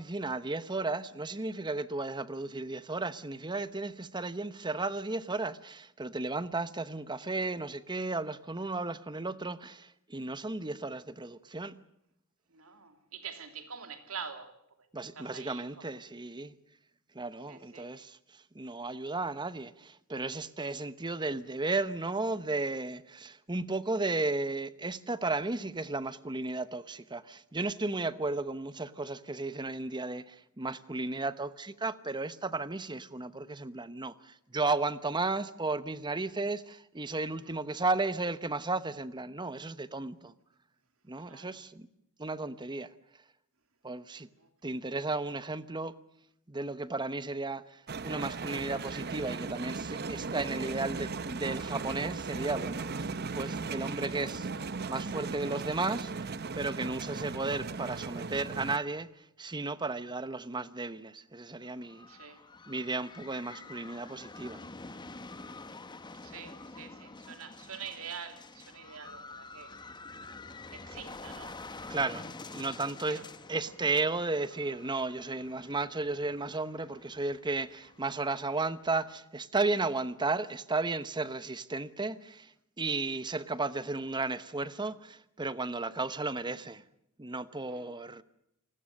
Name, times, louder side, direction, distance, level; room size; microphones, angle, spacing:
voice 1, 0.0-11.8 14.9-16.5 17.1-40.3 41.1-41.9 42.2-42.9 43.8-44.3 44.6-45.9 46.5-59.1 59.4-62.1 62.7-64.6 71.9-72.2 72.5-73.2 73.5-86.8 87.2-88.2, right 3 dB, 20° right, 1.0 m, -34 dB
voice 2, 12.5-14.9 15.1-15.8 17.5-17.9 37.4-37.6 41.2-41.6 44.4-44.5 62.1-62.4 66.1-69.7 70.7-72.2 72.8-73.3 87.7-87.9, right 6 dB, 70° right, 2.9 m, -46 dB
sound 1, 47.9-58.8, right 4 dB, 50° right, 0.8 m, -37 dB
sound 2, 61.5-79.2, left 3 dB, 20° left, 1.0 m, -48 dB
29.0 x 20.0 x 6.5 m
head